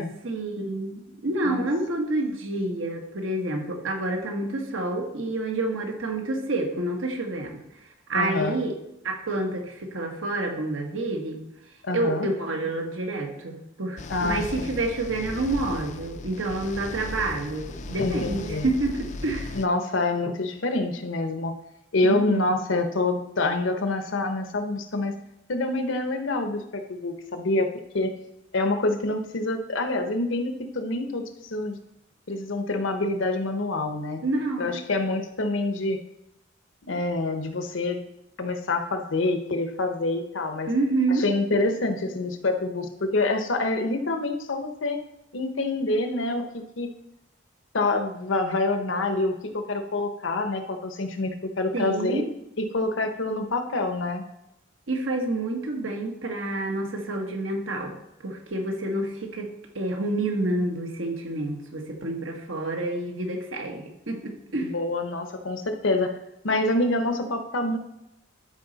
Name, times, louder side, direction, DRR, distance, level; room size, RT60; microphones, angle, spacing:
voice 1, 0.2-7.6 8.1-8.8 9.0-11.5 11.9-19.6 22.0-22.4 34.2-34.8 40.7-41.3 51.7-52.3 54.9-57.9 58.2-64.7, right 2 dB, 80° right, 3 dB, 1.3 m, -28 dB
voice 2, 8.1-8.6 11.8-12.3 14.1-14.8 18.0-18.7 19.5-21.6 21.9-25.1 25.5-27.7 27.9-28.1 28.5-31.8 32.3-34.2 34.6-36.0 36.8-38.0 38.4-40.7 41.2-45.0 45.3-46.9 47.7-52.2 52.6-54.2 64.6-66.2 66.4-67.8, left 2 dB, 70° left, 7 dB, 0.9 m, -26 dB
sound 1, 14.0-19.7, left 2 dB, 40° left, 0.4 m, -37 dB
13.0 x 4.3 x 4.0 m, 0.86 s
head